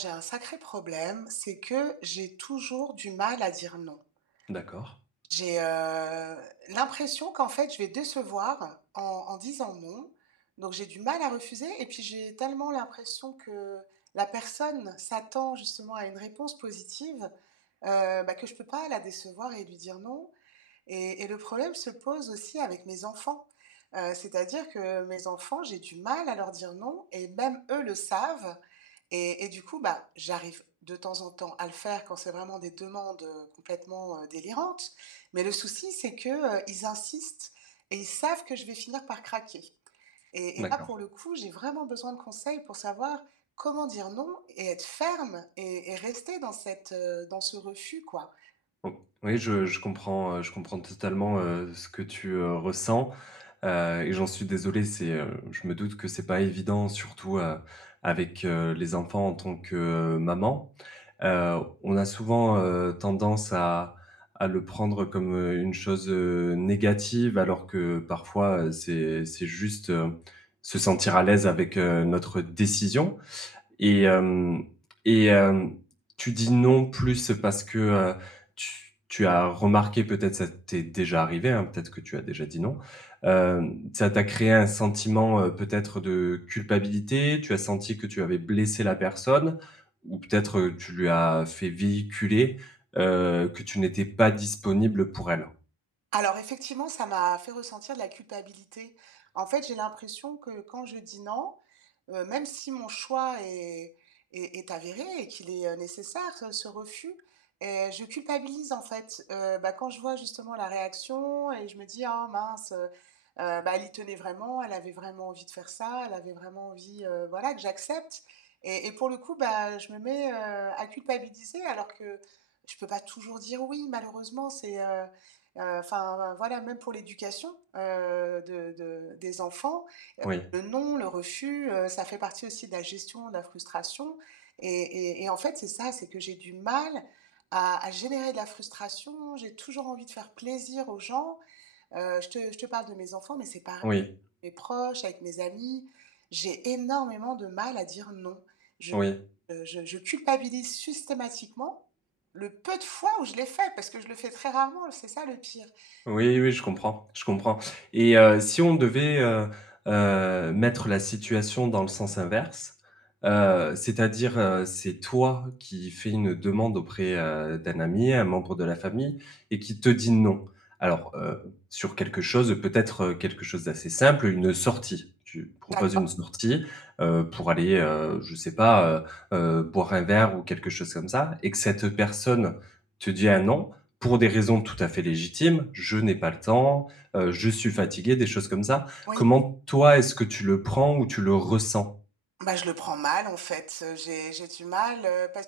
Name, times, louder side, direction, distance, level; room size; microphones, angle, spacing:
voice 1, 0.0-4.0 5.3-10.1 10.6-13.8 14.1-17.3 17.8-20.3 20.5-23.4 23.6-39.7 40.0-43.2 43.6-48.5 96.1-101.5 102.1-103.9 104.3-107.2 107.6-113.0 113.4-122.2 122.8-130.3 130.5-143.8 144.4-148.4 148.8-149.0 149.5-151.7 152.3-156.0 175.7-175.8 189.1-189.2 192.4-195.4, right 9 dB, 55° right, 0.9 m, -33 dB
voice 2, 4.5-4.9 40.6-40.7 48.8-48.9 49.2-63.9 64.4-74.6 75.0-75.7 76.2-89.8 90.0-95.5 130.2-130.4 143.8-144.0 148.9-149.2 156.1-162.7 163.2-170.4 170.8-175.4 175.8-176.1 176.4-182.5 183.0-183.7 184.0-191.9, right 1 dB, ahead, 0.9 m, -25 dB
14.0 x 4.9 x 4.1 m
wide cardioid pair, 120°, 47 cm